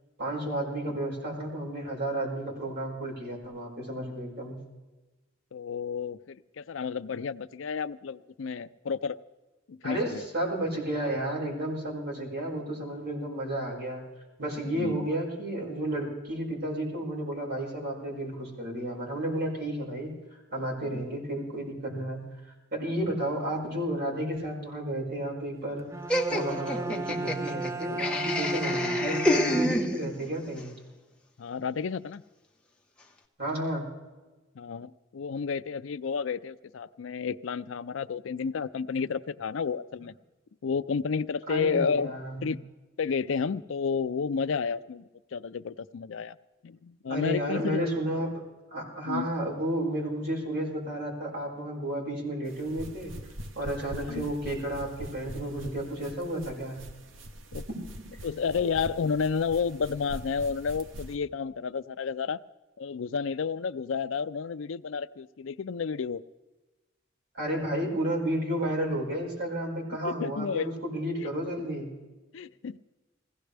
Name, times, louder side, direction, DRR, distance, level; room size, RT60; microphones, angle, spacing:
voice 1, 0.2-4.6 9.8-14.0 14.4-20.1 20.5-22.2 22.7-25.9 26.3-30.7 33.4-33.9 41.5-42.5 47.1-48.3 48.7-53.1 53.6-56.8 57.7-57.9 67.4-71.9, right 1 dB, 55° right, -3 dB, 5.5 m, -32 dB
voice 2, 5.5-9.2 9.7-10.2 14.7-15.1 20.8-21.0 31.4-32.2 34.6-40.1 40.6-42.1 42.4-42.6 43.0-46.4 46.6-47.8 49.1-49.3 54.1-54.3 57.5-57.7 58.2-62.4 62.8-66.2 70.0-70.7 71.2-71.3 72.3-72.8, left 5 dB, 80° left, 14 dB, 0.5 m, -31 dB
Bowed string instrument, 25.8-30.1, right 2 dB, 15° right, 0.4 m, -34 dB
Laughter, 26.1-30.3, left 1 dB, 5° left, 1.2 m, -28 dB
sound 1, 52.5-61.1, equal, 85° right, 1.0 m, -43 dB
21.0 x 16.5 x 3.4 m, 1.1 s
head